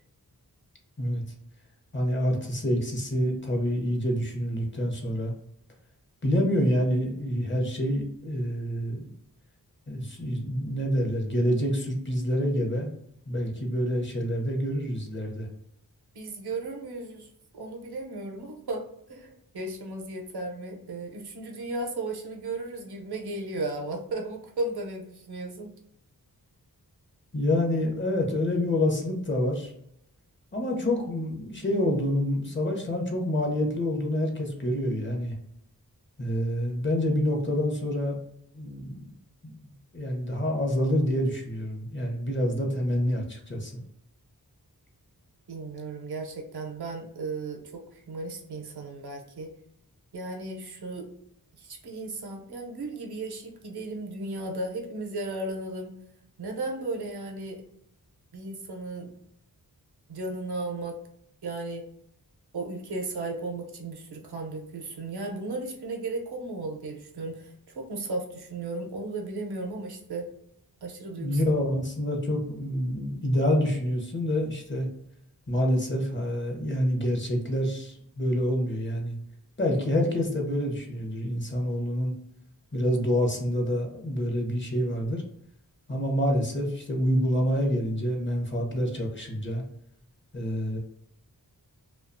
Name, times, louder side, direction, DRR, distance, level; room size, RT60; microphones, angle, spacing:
voice 1, 1.9-5.3 6.2-9.0 9.9-12.9 13.3-15.5 27.3-29.7 30.5-35.3 36.2-38.2 38.5-39.0 39.4-43.7 71.2-74.9 75.5-79.2 79.6-82.1 82.7-85.2 85.9-89.6 90.3-90.8, equal, 30° left, 1 dB, 0.7 m, -27 dB
voice 2, 16.1-25.7 45.5-49.6 50.1-51.1 51.6-55.9 56.4-57.6 58.3-59.1 60.1-61.0 61.4-61.9 62.5-70.3 70.8-71.5, right 2 dB, 85° right, 2 dB, 0.6 m, -35 dB
2.3 x 2.2 x 2.5 m, 0.73 s
wide cardioid pair, 65°, 38 cm